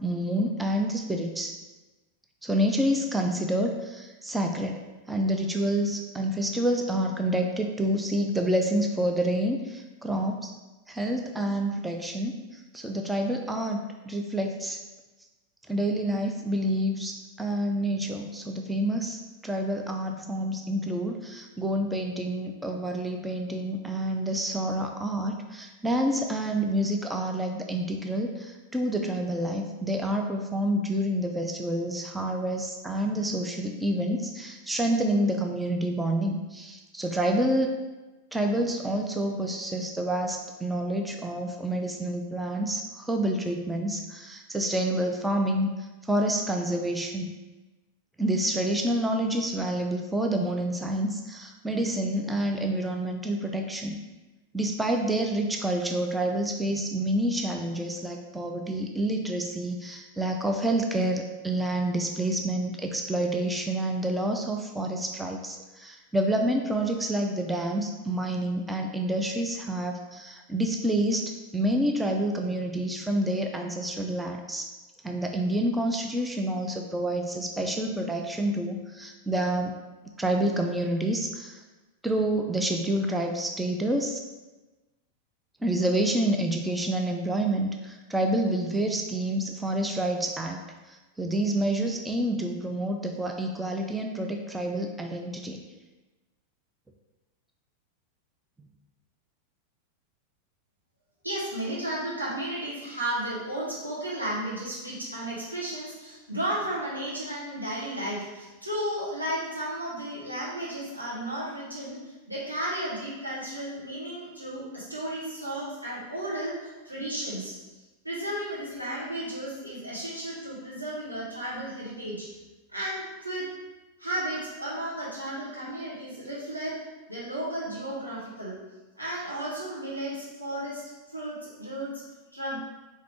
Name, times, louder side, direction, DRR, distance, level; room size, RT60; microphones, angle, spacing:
voice 1, 0.0-1.5 2.4-4.8 5.1-10.5 10.9-14.8 15.7-37.8 38.3-47.3 48.2-54.0 54.5-74.7 75.0-79.8 80.2-81.6 82.0-84.2 85.6-90.6 90.9-95.6, right 1 dB, 5° right, 3 dB, 0.4 m, -28 dB
voice 2, 101.2-112.0 112.3-117.5 118.0-122.3 122.7-123.5 124.0-126.8 127.1-128.6 128.9-130.8 131.1-131.9 132.3-132.6, right 1 dB, 85° right, -8 dB, 1.3 m, -33 dB
3.7 x 3.1 x 3.5 m, 1.2 s
figure-of-eight pair, 90°, 0 cm